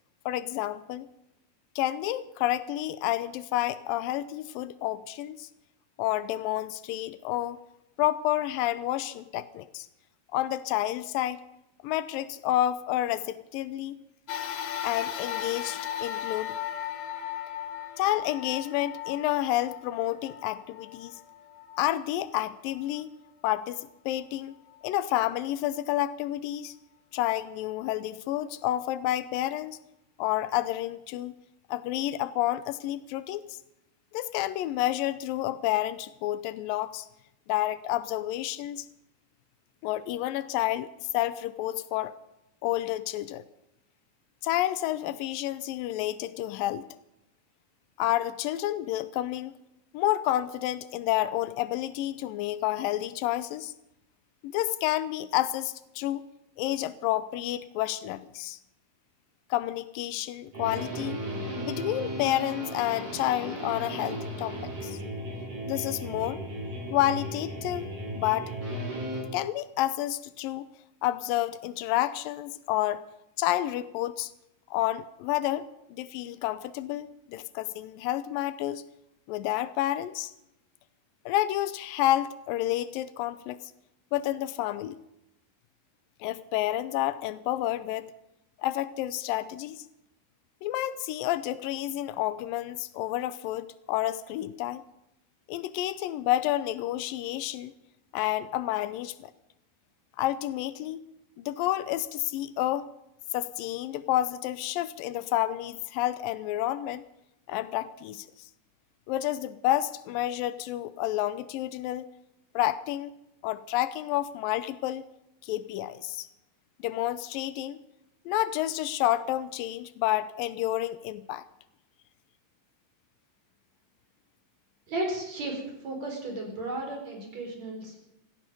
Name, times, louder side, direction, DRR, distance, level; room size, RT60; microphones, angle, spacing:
voice 1, 0.3-1.1 1.8-5.5 6.0-7.6 8.0-9.9 10.3-11.4 11.8-14.0 14.8-16.6 18.0-21.2 21.8-23.1 23.4-24.6 24.8-26.7 27.1-29.8 30.2-31.4 31.7-33.6 34.1-37.1 37.5-38.9 39.8-42.2 42.6-43.4 44.4-46.9 48.0-49.5 49.9-53.7 54.4-56.3 56.6-58.6 59.5-61.2 61.6-65.0 65.7-66.4 66.9-68.5 69.3-70.7 71.0-73.0 73.4-74.3 74.7-78.8 79.3-80.3 81.3-83.6 84.1-85.0 86.2-88.1 88.6-89.8 90.6-94.8 95.5-97.7 98.1-99.3 100.2-101.0 101.5-102.9 103.3-107.0 107.5-108.5 109.1-112.1 112.6-113.1 113.4-115.0 115.4-116.3 116.8-117.8 118.3-121.5, left 14 dB, 90° left, 15 dB, 2.5 m, -29 dB
sound 1, 14.3-22.9 23.5-23.6 24.7-24.8, left 10 dB, 65° left, 1.8 m, -37 dB
sound 2, 60.5-69.2, right 1 dB, 70° right, 8.9 m, -36 dB
voice 2, 124.9-128.0, right 1 dB, 50° right, 2 dB, 5.4 m, -34 dB
17.5 x 15.0 x 5.4 m, 0.85 s
omnidirectional pair, 3.9 m